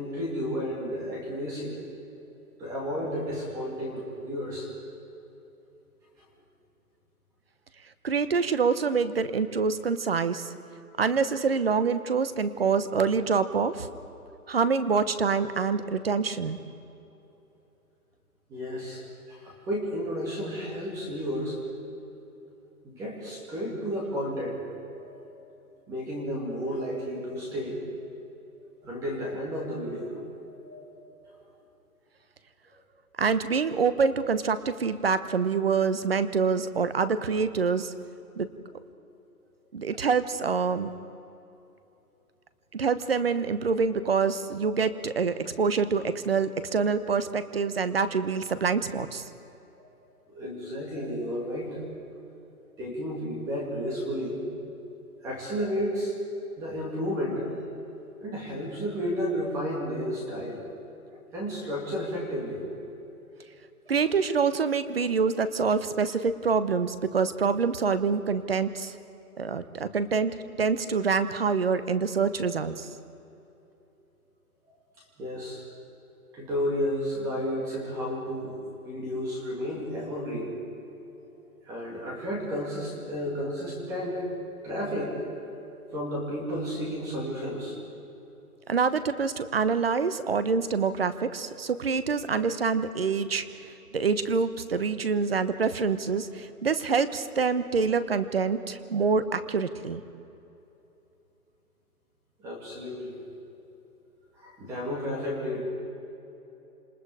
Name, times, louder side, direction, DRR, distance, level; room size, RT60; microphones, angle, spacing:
voice 1, 0.0-1.8 2.6-4.7 18.5-21.6 22.8-24.6 24.9-25.2 25.9-27.8 28.8-30.9 50.3-51.8 52.8-54.5 55.2-56.2 56.6-57.6 58.2-60.6 61.1-62.6 75.2-75.6 76.3-80.5 81.6-84.2 84.6-85.6 85.9-87.8 95.5-95.8 97.7-97.8 102.4-103.2 104.4-105.6, equal, 5° right, -3 dB, 2.3 m, -32 dB
voice 2, 8.0-10.5 11.0-13.9 14.5-16.6 33.2-37.9 38.4-38.5 39.7-40.9 42.7-49.3 63.9-69.0 69.4-72.9 88.7-100.0, right 5 dB, 40° right, 13 dB, 1.1 m, -26 dB
28.0 x 27.5 x 5.0 m, 3.0 s
hypercardioid pair, 175°, 46 cm